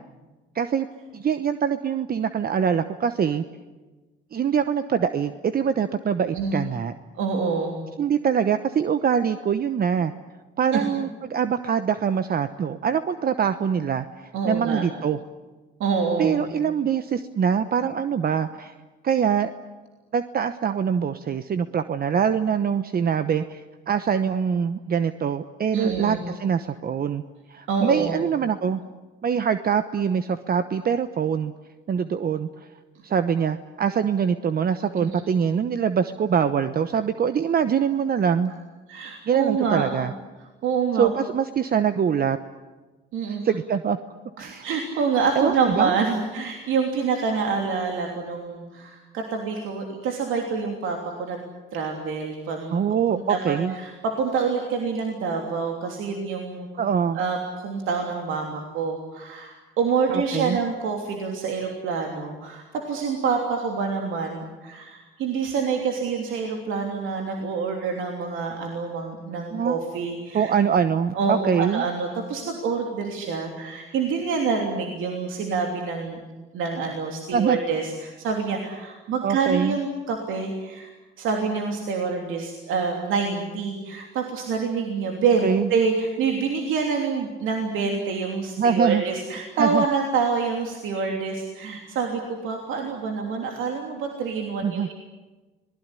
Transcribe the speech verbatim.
Kasi ya yan talaga yung pinaka-naalala ko kasi hindi ako nagpadaig, eh, 'di ba dapat mabait ka Hmm, nga? oo. Hindi talaga kasi ugali ko yun na, parang 'pag abakada ka masyado alam kong trabaho nila Oo na nga. manglito. Pero Oo. ilang beses na, parang ano ba? Kaya nagtaas na ako ng boses, sinupla ko na lalo na nung sinabi, "Asaan yung ganito?" Eh, lahat Mm. kasi nasa phone. May ano Oo. naman ako, may hard copy, may soft copy, pero phone nandodoon. Sabi niya, "Asaan yung ganito mo?" "Nasa phone." Mm. Patingin, nung nilabas ko bawal daw, sabi ko, "Eh, di imaginin mo na lang." Oo Ginanon ko nga. talaga. Oo nga. So, pas maski siya nagulat Mm. sa ginawa ko. Oo nga, ako Ewan ko ba. naman yung pinaka-naalala ko nung katabi ko kasabay ko yung papa ko nag-travel pang Oh, papunta pa okey. papunta ulit kami ng Davao kasi yun yung, Oo. ah, hometown ng mama ko. Umorder siya Okey. ng coffee dun sa eroplano, tapos yung papa ko ba naman, hindi sanay kasi yun sa eroplano na nag-o-order ng mga ano, mang ng Ah, coffee. kung ano-ano, Oo, kung okey. ano-ano. Tapos nag-order siya, hindi niya narinig yung sinabi ng ng ano, stewardess. Sabi niya, "Magkano Okey. yung kape?" Sabi ng stewardess, um, ninety. Tapos narinig niya Okey. bente, ni binigyan na ng ng bente yung stewardess. Tawa ng tawa yung stewardess. Sabi ko pa, "Paano ba naman, akala mo ba three in one yung"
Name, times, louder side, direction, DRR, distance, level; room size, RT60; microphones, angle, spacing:
voice 1, 0.5-0.9 1.1-3.4 4.3-6.9 8.0-10.1 10.6-15.2 16.2-18.7 19.0-19.5 20.1-23.6 23.9-27.2 27.5-28.8 29.2-31.5 31.9-32.5 33.0-38.5 39.3-40.1 41.0-42.4 43.3-44.0 44.4-44.7 45.3-46.0 52.7-53.8 56.8-57.2 60.1-60.6 69.5-69.8 70.3-71.8 77.3-77.6 79.2-79.8 85.4-85.7 88.6-89.0 89.6-89.8 94.6-94.9, right 7 dB, 50° right, 11 dB, 1.0 m, -24 dB
voice 2, 7.1-7.8 10.7-10.8 14.3-14.8 15.8-16.3 25.7-26.2 27.7-28.2 35.0-35.2 38.9-40.1 40.6-41.1 43.1-43.4 44.4-51.4 51.7-52.8 53.3-56.7 57.1-70.5 71.1-76.2 76.5-80.9 81.2-94.9, right 5 dB, 85° right, 2 dB, 3.2 m, -26 dB
26.0 x 19.5 x 9.8 m, 1.2 s
cardioid pair, 90°, 20 cm